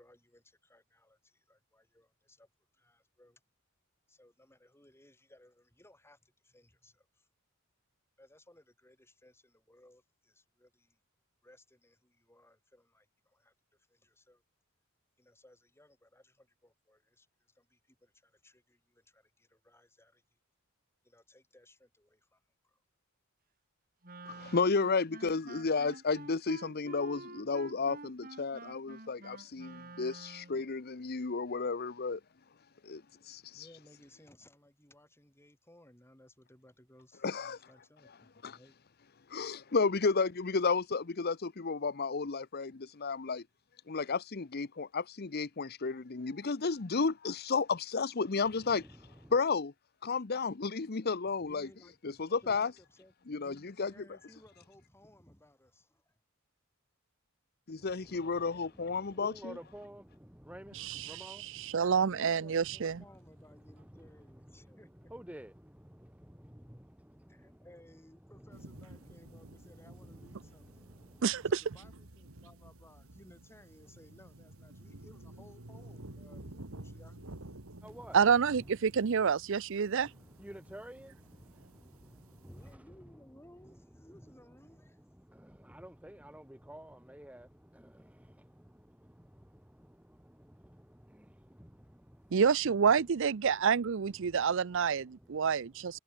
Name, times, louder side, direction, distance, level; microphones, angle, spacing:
voice 1, 0.0-2.5 2.7-3.4 4.1-7.3 8.2-11.0 11.4-14.4 15.2-20.2 21.0-22.8 33.5-38.8 51.4-56.2 62.0-65.1 67.3-70.9 71.4-77.6 82.4-85.2, left 1 dB, 10° left, 6.9 m, -61 dB
Wind instrument woodwind instrument, 24.0-30.7, right 2 dB, 40° right, 5.5 m, -49 dB
voice 2, 24.3-32.2 32.8-33.6 37.2-37.6 38.4-38.6 39.3-43.4 43.9-48.8 49.3-49.7 50.0-51.7 52.0-52.7 53.3-53.9 57.7-59.5, left 4 dB, 45° left, 0.8 m, -32 dB
voice 3, 48.4-49.4 57.8-71.5 77.8-78.8 80.0-96.0, equal, 5° right, 2.0 m, -54 dB
voice 4, 61.7-63.0 71.2-71.6 78.1-80.1 92.3-96.0, right 6 dB, 60° right, 0.5 m, -28 dB
sound 1, 68.5-82.7, right 1 dB, 75° right, 2.4 m, -52 dB
head